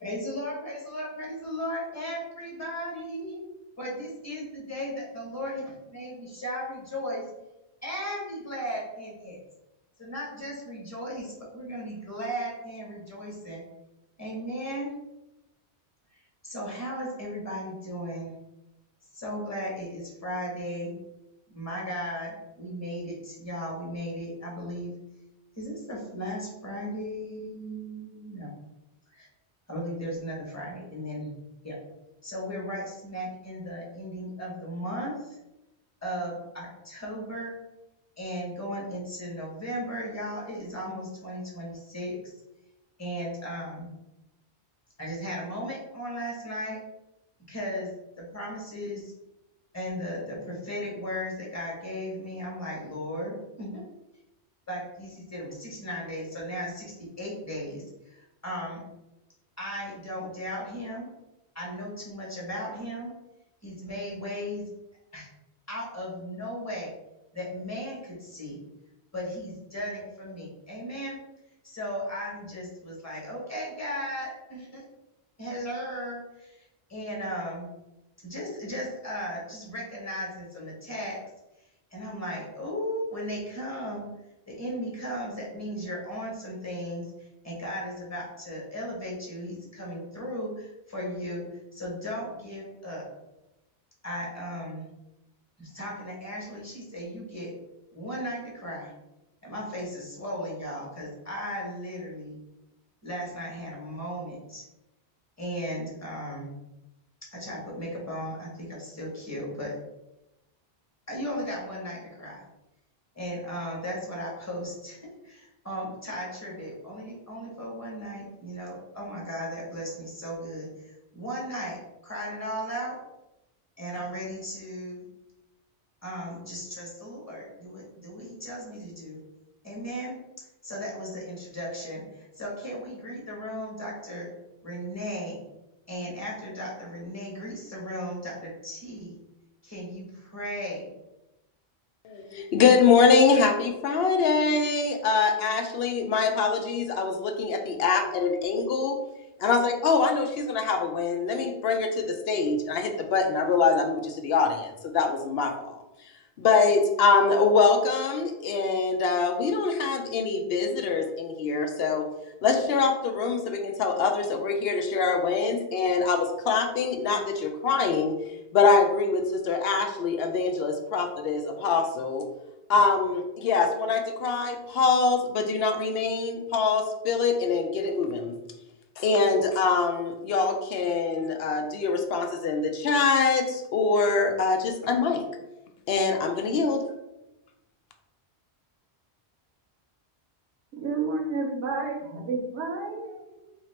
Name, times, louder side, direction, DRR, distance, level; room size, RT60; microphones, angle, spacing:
voice 1, 0.0-3.4 3.8-7.3 7.8-9.4 10.0-13.6 14.2-14.9 16.1-18.3 19.1-21.0 21.5-24.9 25.6-28.5 29.1-29.3 29.7-31.3 31.6-31.7 32.2-35.4 36.0-37.6 38.2-42.1 43.0-43.9 45.0-46.8 47.5-47.9 48.2-49.1 49.7-53.8 54.7-58.8 59.6-61.1 61.5-63.1 63.6-64.6 65.1-65.3 65.7-66.9 67.3-68.6 69.1-71.2 71.6-74.8 75.4-77.7 78.2-81.2 81.9-84.1 84.5-87.1 87.4-93.0 94.0-94.9 95.6-97.5 97.9-98.9 99.4-102.4 103.0-104.6 105.4-106.5 107.3-109.7 111.1-112.4 113.1-121.8 122.0-122.9 123.8-125.0 126.0-129.2 129.6-134.3 134.6-135.4 135.9-139.2 139.6-140.9, equal, 15° left, -3 dB, 1.1 m, -36 dB
voice 2, 142.0-149.0 149.4-155.8 156.4-162.1 162.4-168.2 168.5-172.2 172.7-178.3 179.0-185.2 185.9-186.9, left 4 dB, 70° left, 5 dB, 0.8 m, -24 dB
voice 3, 190.7-193.6, right 3 dB, 80° right, 3 dB, 1.1 m, -31 dB
2.9 x 2.8 x 4.3 m, 0.92 s
omnidirectional pair, 1.1 m